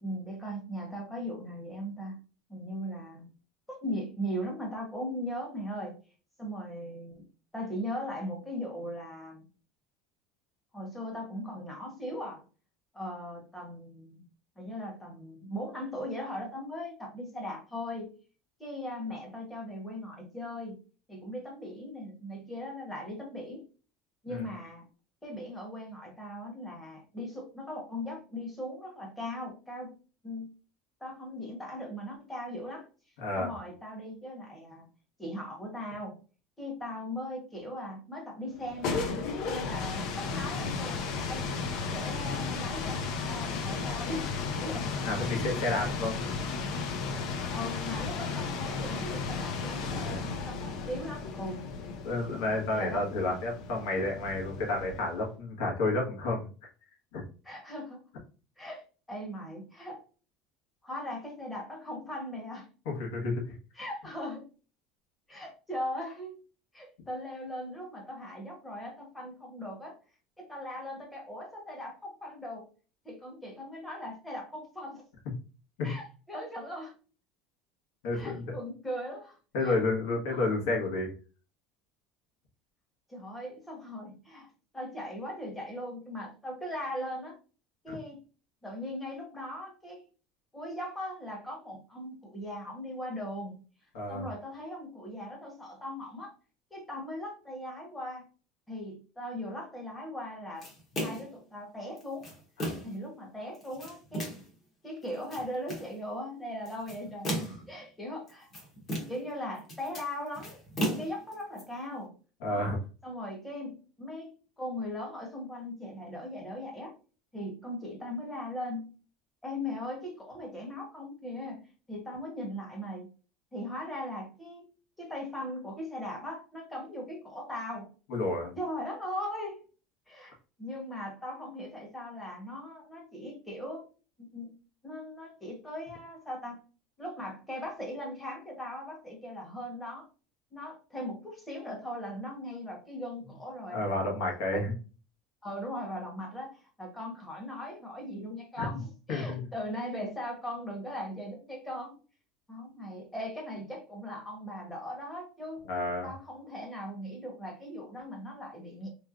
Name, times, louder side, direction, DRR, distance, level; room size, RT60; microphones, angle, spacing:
voice 1, 0.0-2.2 2.5-3.3 3.7-6.0 6.4-7.3 7.5-9.5 10.7-12.4 12.9-14.3 14.6-18.1 18.6-20.8 21.1-23.6 24.2-24.9 25.2-29.9 30.2-30.5 31.0-32.9 33.3-34.9 35.2-36.2 36.6-39.2 39.4-41.5 41.9-45.5 47.5-51.6 52.7-53.0 57.4-58.0 58.6-60.0 60.8-62.7 63.8-64.5 65.3-66.4 66.7-69.9 70.4-72.6 73.0-75.0 75.8-76.9 78.1-79.8 80.3-80.6 83.1-84.5 84.7-87.4 87.8-88.2 88.6-90.0 90.5-93.6 94.1-96.3 96.7-98.2 98.7-100.7 101.0-102.3 102.8-104.3 104.8-108.5 109.1-112.1 112.5-112.7 113.0-116.9 117.3-118.9 119.4-121.6 121.9-123.1 123.5-124.7 125.0-127.9 128.6-129.6 130.1-133.8 134.2-134.5 134.8-136.6 137.0-140.1 140.5-144.1 144.5-144.6 145.4-152.0 152.5-155.6 156.0-158.9, left 1 dB, 5° left, 0 dB, 1.0 m, -39 dB
voice 2, 33.2-33.5 45.0-46.2 49.9-50.3 52.0-56.7 57.1-57.2 62.8-63.5 75.8-75.9 78.0-78.5 79.5-81.1 87.9-88.0 93.9-94.3 102.6-102.7 112.4-112.8 128.1-128.5 143.7-144.7 148.6-148.7 149.1-149.4 155.6-156.1, left 2 dB, 75° left, 0 dB, 1.3 m, -31 dB
sound 1, 38.5-55.3, left 4 dB, 50° left, 0.5 m, -34 dB
sound 2, 100.6-101.4 102.0-103.0 103.5-104.5 105.1-105.9 106.7-107.7 108.3-109.3 109.6-111.6, equal, 25° left, 1.0 m, -36 dB
3.4 x 3.2 x 2.4 m, 0.36 s
cardioid pair, 170°, 0 cm